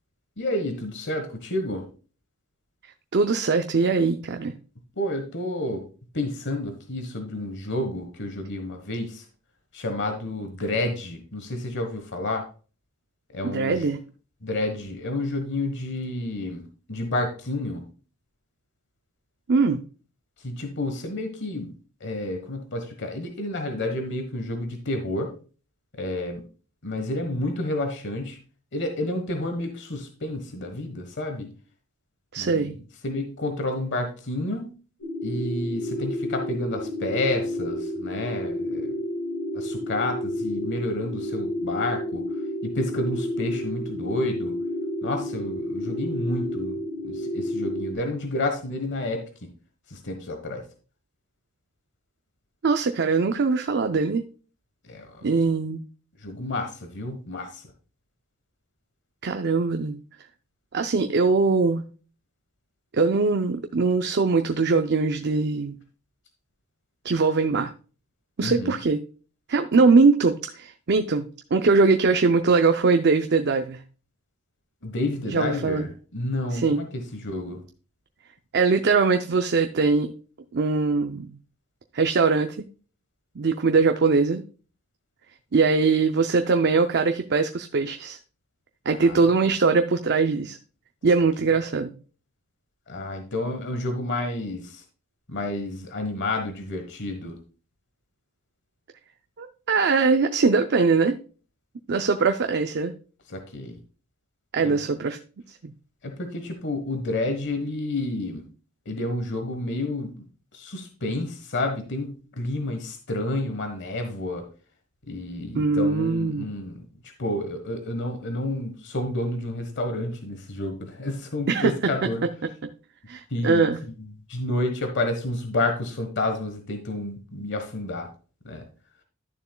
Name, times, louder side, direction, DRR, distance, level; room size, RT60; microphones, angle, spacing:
voice 1, 0.4-1.8 5.0-5.8 6.1-9.2 9.7-12.4 13.3-13.8 14.4-16.6 16.9-17.9 20.4-21.7 22.0-25.3 26.0-26.4 26.8-28.4 28.7-31.5 32.4-32.8 33.0-34.7 35.2-39.0 39.5-42.2 42.6-44.6 45.0-49.2 49.9-50.6 54.8-55.3 56.2-57.7 68.4-68.8 74.8-77.6 89.0-89.2 92.9-94.8 95.3-97.4 103.3-103.8 104.6-104.8 106.0-108.4 108.8-110.1 110.5-114.5 115.1-116.8 117.2-122.2 123.3-123.6 124.3-128.1 128.4-128.6, left 1 dB, 55° left, 5 dB, 1.2 m, -30 dB
voice 2, 3.1-4.5 13.4-14.0 19.5-19.8 32.3-32.7 52.6-54.2 55.2-55.8 59.2-60.0 60.7-61.8 62.9-65.7 67.0-67.7 68.4-69.0 69.5-73.8 75.3-75.9 76.6-76.8 78.5-80.1 80.5-81.4 81.9-82.7 83.4-84.4 85.5-88.2 88.9-90.6 91.0-91.9 99.4-101.2 101.9-102.9 104.5-105.2 105.5-105.7 115.5-116.5 121.5-121.7 123.1-123.8, right 4 dB, 50° right, 6 dB, 0.5 m, -21 dB
sound 1, 35.0-47.9, left 1 dB, 85° left, 2.0 m, -30 dB
11.5 x 6.8 x 2.3 m, 0.36 s
head